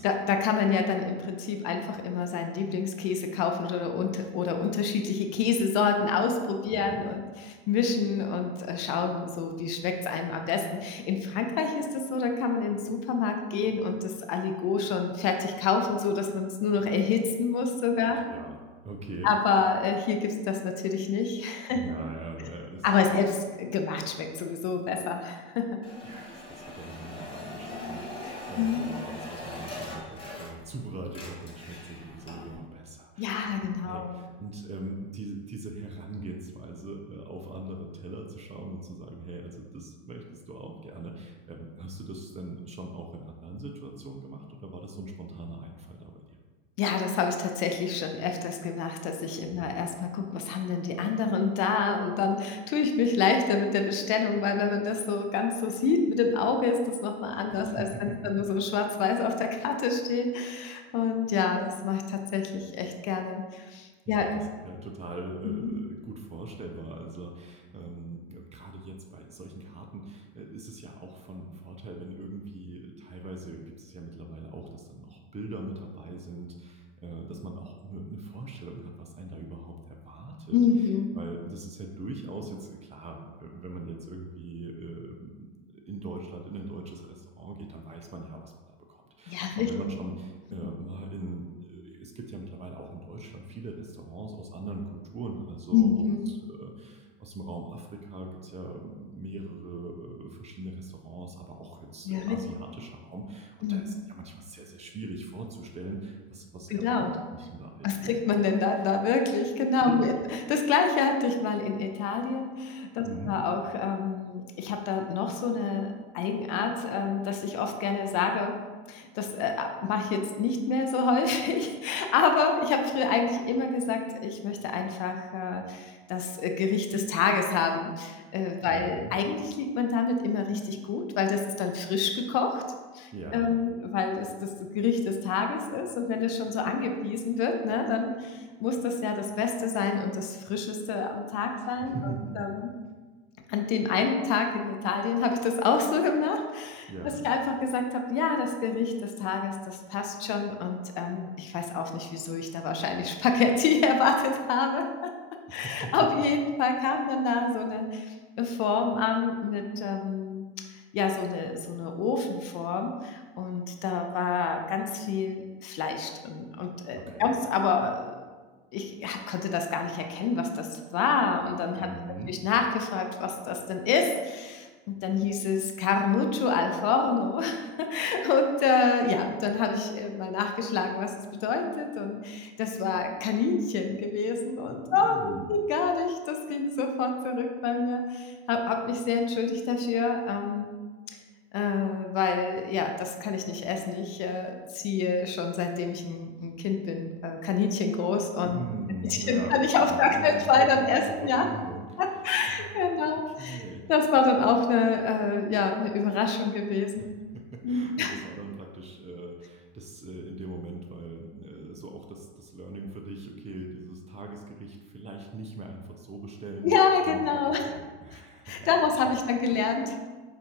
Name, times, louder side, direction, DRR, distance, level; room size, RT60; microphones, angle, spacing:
voice 1, 0.0-18.2 19.2-21.8 22.8-25.8 28.6-28.8 33.2-34.2 46.8-64.3 65.4-65.7 80.5-81.1 89.3-89.7 95.7-96.2 102.1-102.4 103.6-103.9 106.7-107.1 107.8-110.1 110.5-118.5 118.9-132.6 132.9-142.7 143.5-146.9 147.2-155.1 155.5-160.4 160.9-168.1 168.7-171.9 172.3-181.1 181.4-190.7 191.5-198.6 199.3-201.5 202.0-203.6 203.9-207.1 207.6-208.2 216.6-217.7 218.5-220.0, left 5 dB, 55° left, 6 dB, 0.6 m, -27 dB
voice 2, 6.7-7.0 18.0-19.3 21.7-22.8 26.0-46.4 49.5-49.8 57.3-58.5 64.1-88.5 88.9-108.2 109.8-110.2 113.0-113.4 128.7-129.2 133.1-133.6 141.6-142.5 146.9-147.2 155.5-156.1 156.9-157.0 167.0-167.4 171.8-172.4 184.7-185.5 198.5-202.0 202.4-203.0 203.3-203.9 207.0-207.1 207.5-216.7 217.1-217.3 217.7-218.7, right 2 dB, 20° right, 3 dB, 0.5 m, -41 dB
sound 1, 25.8-30.8 31.0-32.6, left 2 dB, 15° left, 1.1 m, -41 dB
6.8 x 2.6 x 2.9 m, 1.3 s
hypercardioid pair, 95°, 32 cm